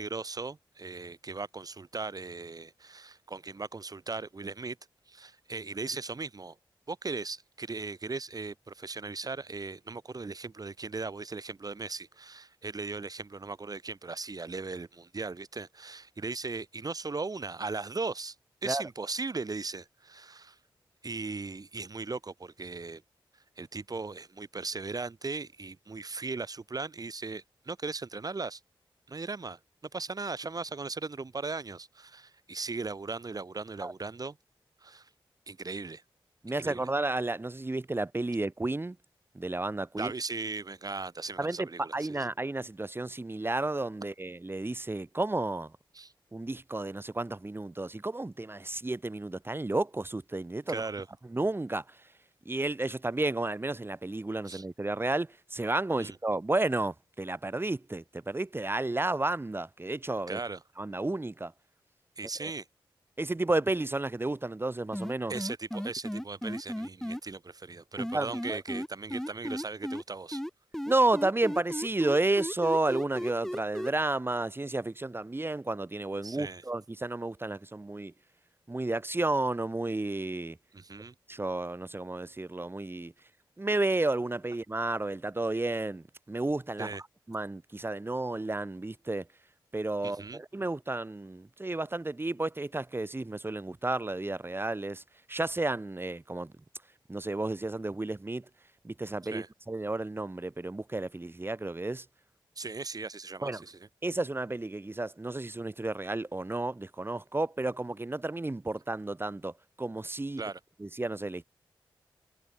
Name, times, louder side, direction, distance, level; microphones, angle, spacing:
voice 1, 0.0-4.8 5.1-6.6 6.9-18.4 18.6-20.6 21.0-23.0 23.6-28.6 29.1-29.6 29.9-34.4 34.8-35.1 35.5-36.0 36.6-36.9 40.0-42.3 45.9-46.1 50.7-51.1 54.5-54.6 56.0-56.2 60.3-60.6 62.2-62.7 65.3-70.4 76.2-76.6 80.7-81.1 86.8-87.0 90.0-90.4 99.3-99.5 102.6-103.8 110.4-110.6, right 3 dB, 45° right, 1.9 m, -38 dB
voice 2, 36.4-39.0 39.3-40.1 41.4-45.7 46.3-50.8 51.3-52.0 52.4-60.4 60.8-61.5 62.4-62.5 63.2-65.3 68.0-68.6 70.9-78.1 78.7-80.6 81.3-83.1 83.6-87.0 87.3-89.3 89.7-95.0 95.3-96.5 97.1-98.4 98.8-102.0 103.4-103.6 104.0-110.4 110.8-111.4, right 2 dB, 25° right, 1.4 m, -32 dB
sound 1, 64.9-67.2 68.0-70.0 70.3-73.9, equal, 5° left, 1.3 m, -35 dB
cardioid pair, 50°, 9 cm